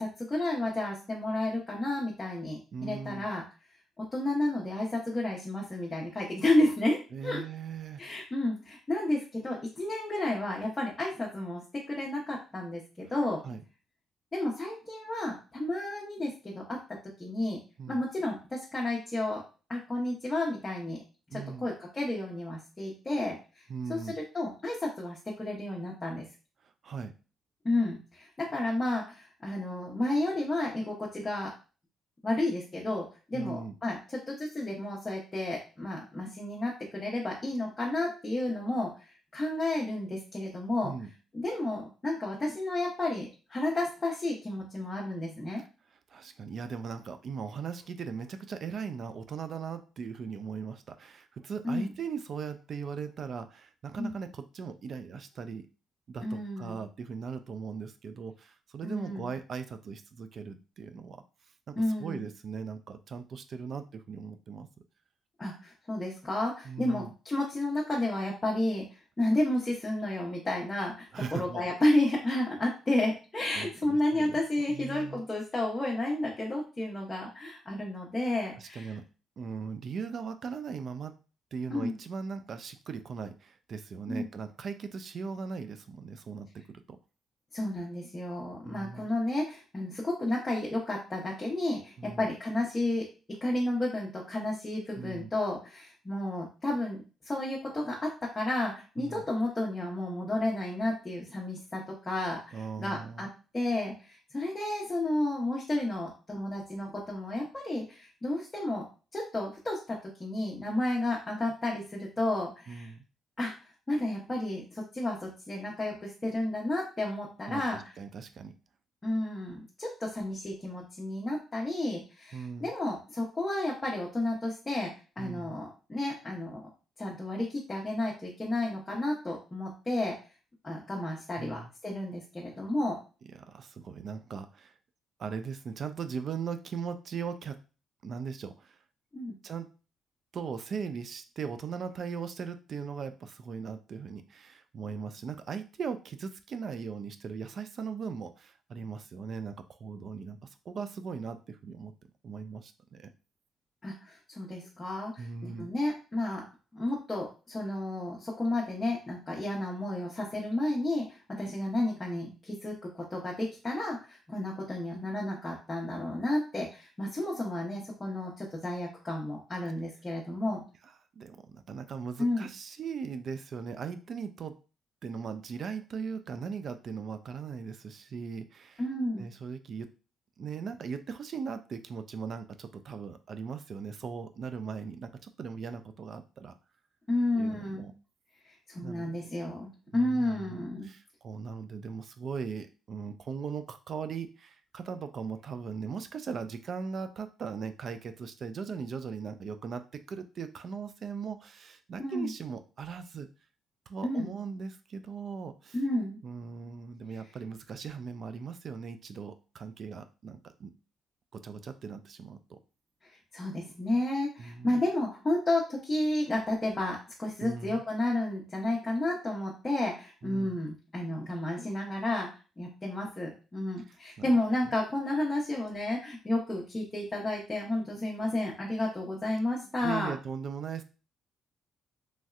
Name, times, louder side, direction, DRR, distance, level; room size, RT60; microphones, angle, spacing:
voice 1, 0.0-3.4 4.0-7.4 8.0-13.4 14.3-16.8 17.2-17.6 17.9-19.4 19.7-21.0 21.3-23.4 23.9-26.3 27.6-31.5 32.2-40.9 41.3-45.6 51.6-51.9 53.9-54.2 56.2-56.8 58.8-59.3 61.8-62.2 65.4-68.9 69.2-79.0 81.7-82.0 84.1-84.3 87.5-93.1 93.4-97.0 97.2-103.3 103.5-108.8 109.1-112.9 113.4-113.5 113.9-117.8 119.0-126.6 127.0-130.2 130.6-133.0 139.1-139.3 153.8-156.4 156.7-170.6 172.2-172.5 178.8-179.3 187.1-187.9 188.4-190.9 202.0-202.3 204.0-204.4 205.7-206.2 213.0-222.3 222.6-230.1, left 1 dB, 20° left, -5 dB, 0.8 m, -32 dB
voice 2, 2.7-3.3 7.1-8.0 13.4-13.6 17.8-18.0 21.3-21.7 23.7-24.2 26.6-27.1 33.3-33.8 40.8-41.1 45.6-45.7 46.1-55.7 56.1-61.2 61.7-64.7 66.6-67.1 71.1-71.7 73.6-74.4 74.7-75.2 78.6-79.0 79.4-81.1 81.5-86.8 88.6-89.1 92.0-92.2 95.0-95.3 99.0-99.3 102.5-103.3 112.7-113.0 117.5-118.6 122.3-122.7 125.2-125.6 131.4-131.7 133.4-134.7 135.2-137.6 138.0-138.8 139.4-139.7 140.3-151.9 152.2-153.1 155.2-155.7 171.2-174.6 175.0-178.8 179.2-179.9 180.4-186.5 187.3-187.9 188.8-189.2 189.9-203.3 203.9-205.8 206.2-210.7 211.3-212.6 214.4-214.8 217.4-217.8 220.2-220.6 223.8-223.9 224.2-224.3 224.6-224.7 229.8-230.8, right 6 dB, 55° right, 9 dB, 0.3 m, -39 dB
3.1 x 2.6 x 2.4 m, 0.34 s
cardioid pair, 90°, 0 cm